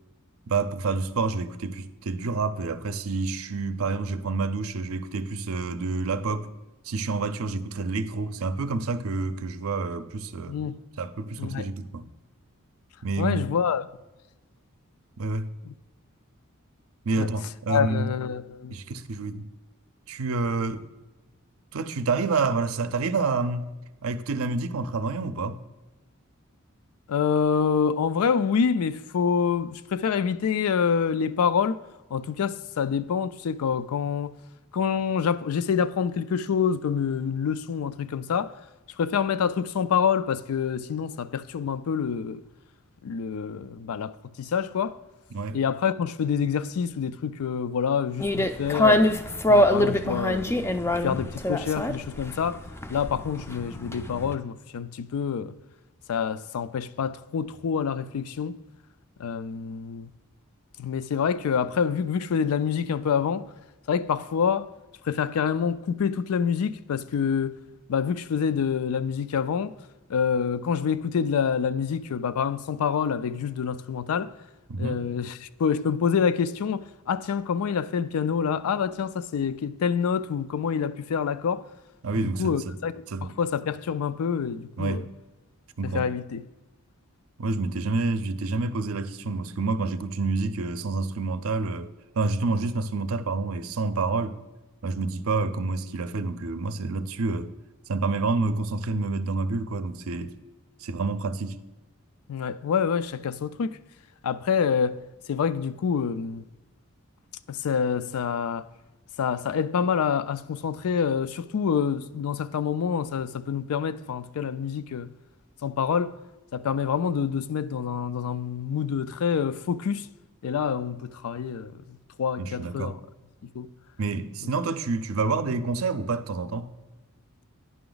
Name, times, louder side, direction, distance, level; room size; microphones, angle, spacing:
voice 1, 0.5-6.5 6.8-10.6 11.0-12.0 13.0-13.5 15.2-15.5 17.1-18.1 18.7-19.5 20.1-20.8 21.7-23.7 24.0-25.6 45.3-45.6 74.7-75.0 82.0-82.8 83.1-83.3 84.8-85.1 85.8-86.1 87.4-91.9 92.2-94.4 94.8-97.5 97.9-100.3 100.8-101.6 122.4-123.0 124.0-126.7, right 3 dB, 75° right, 0.5 m, -28 dB
voice 2, 10.5-10.8 11.4-11.7 13.2-13.8 15.6-15.7 17.1-17.3 17.7-18.8 27.1-31.8 32.1-34.4 34.7-38.6 39.0-42.4 43.0-45.0 45.5-49.2 49.5-52.6 52.9-55.6 56.1-58.6 59.2-60.1 60.8-63.5 63.9-64.7 65.0-67.6 67.9-69.8 70.1-74.3 74.8-81.7 82.2-83.0 83.4-85.1 85.9-86.4 102.3-103.8 104.2-105.0 105.3-106.5 107.5-108.7 109.2-115.1 115.6-116.2 116.5-120.1 120.4-123.0 123.5-123.7, left 7 dB, 80° left, 0.4 m, -27 dB
sound 1, 48.2-54.3, left 1 dB, 10° left, 0.3 m, -24 dB
9.4 x 5.9 x 3.9 m
head